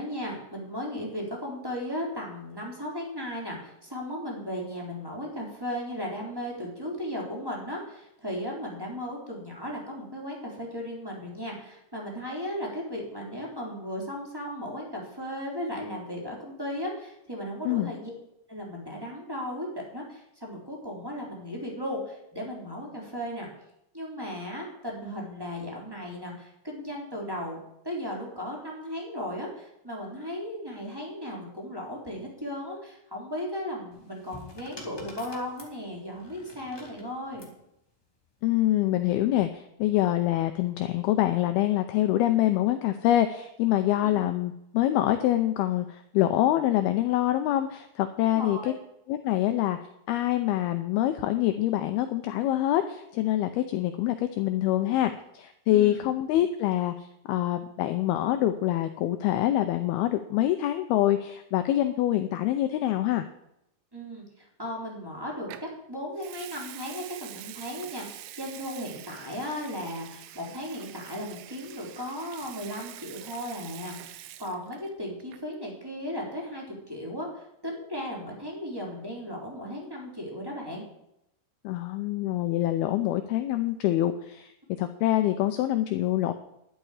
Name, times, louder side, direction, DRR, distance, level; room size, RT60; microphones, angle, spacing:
voice 1, 0.0-18.1 18.5-23.5 23.9-27.6 27.8-37.5 44.0-44.2 48.3-48.7 55.7-56.1 63.9-80.9, equal, 5° right, -2 dB, 2.6 m, -36 dB
sound 1, 33.9-37.6 38.6-39.0, left 2 dB, 20° left, 0.6 m, -47 dB
voice 2, 38.4-48.7 49.1-49.8 50.1-63.3 81.6-84.5 84.8-86.3, left 13 dB, 85° left, 9 dB, 2.2 m, -25 dB
Water tap faucet / Sink (filling or washing) / Liquid, 65.5-65.7 66.2-74.9 75.2-75.5, right 13 dB, 80° right, 2.6 m, -45 dB
11.5 x 11.0 x 4.9 m, 0.80 s
omnidirectional pair, 5.2 m